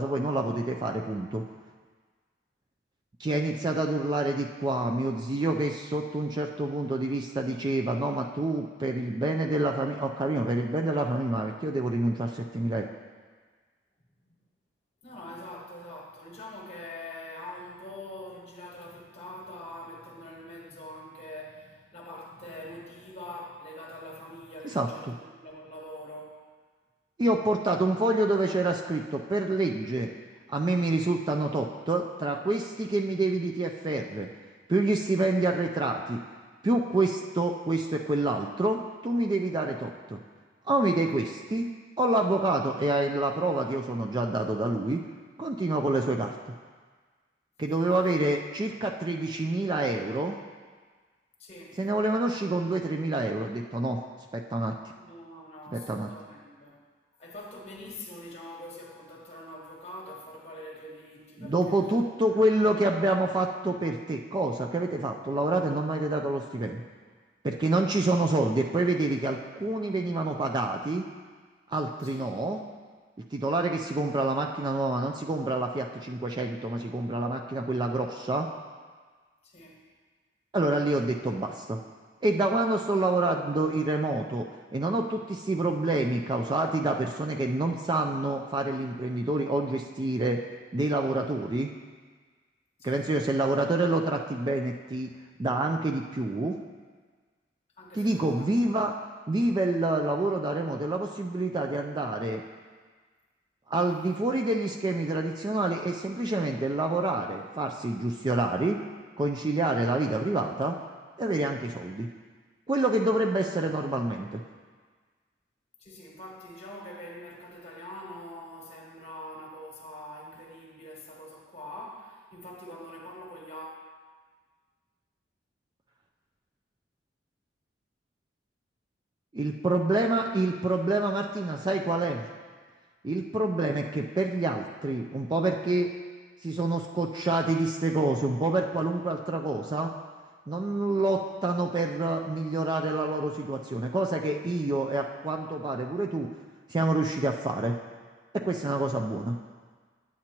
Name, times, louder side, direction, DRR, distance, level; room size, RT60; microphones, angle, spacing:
voice 1, 0.0-1.4 3.2-12.9 24.6-24.9 27.2-30.1 30.5-34.3 34.7-36.2 36.6-40.2 40.7-41.7 42.0-45.0 45.4-46.3 47.6-50.4 51.8-54.0 54.3-54.7 55.7-56.1 61.4-66.8 67.4-71.0 71.7-72.6 73.3-78.5 80.5-81.8 82.2-84.5 84.7-90.4 90.7-91.7 92.8-95.1 95.4-96.6 97.9-98.9 99.3-102.4 103.7-108.8 109.2-110.8 111.2-112.1 112.7-114.4 129.3-132.3 133.0-135.9 136.4-139.9 140.5-146.3 146.7-147.7 148.4-149.3, right 2 dB, 25° right, 3 dB, 0.3 m, -27 dB
voice 2, 15.0-26.4 51.4-51.8 55.0-56.8 57.2-62.0 62.3-62.9 72.0-72.2 79.4-79.8 92.8-93.1 97.8-98.5 115.8-123.8, left 1 dB, 35° left, -1 dB, 1.3 m, -44 dB
9.3 x 8.5 x 2.9 m, 1.5 s
head